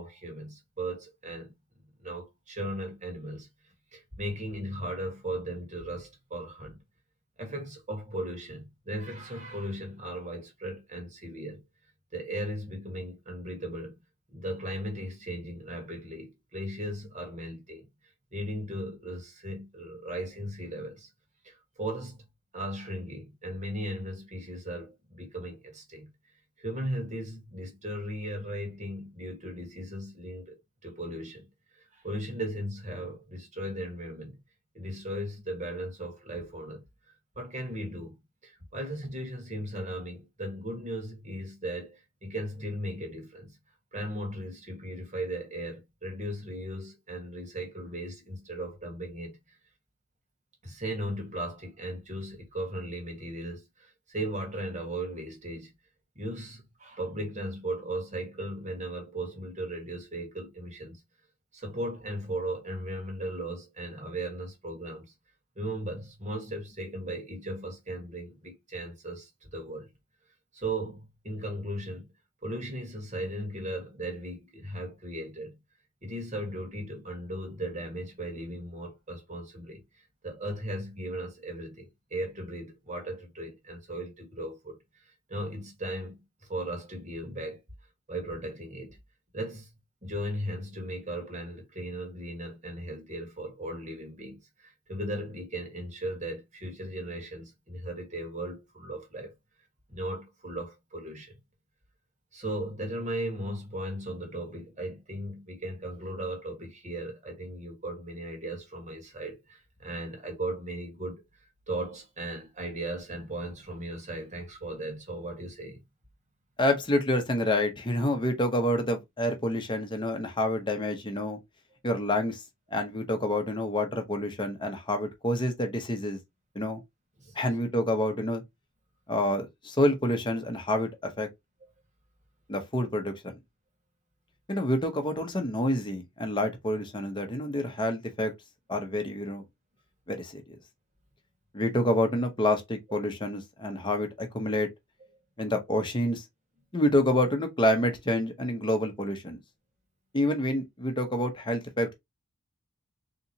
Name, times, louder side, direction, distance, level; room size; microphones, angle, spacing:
voice 1, 0.0-1.5 2.0-3.5 3.9-6.8 7.4-11.6 12.1-14.0 14.3-17.9 18.3-21.1 21.4-22.3 22.5-26.1 26.6-30.5 30.8-34.4 34.7-36.8 37.3-43.6 43.9-49.6 50.6-55.7 56.1-61.0 61.5-65.1 65.5-69.9 70.5-72.1 72.4-75.5 76.0-86.2 86.5-87.6 88.1-89.0 89.3-89.7 90.0-99.3 99.9-101.4 102.3-111.2 111.7-115.8 127.2-127.3, right 1 dB, 35° right, 1.5 m, -37 dB
voice 2, 116.6-121.4 121.8-122.4 122.7-126.2 126.5-126.8 127.4-128.4 129.1-130.9 131.2-131.3 132.5-133.4 134.5-138.3 138.7-139.4 140.1-140.4 141.5-144.7 145.4-146.2 146.7-149.4 150.1-151.9, left 1 dB, 25° left, 0.8 m, -28 dB
3.9 x 2.9 x 2.8 m
head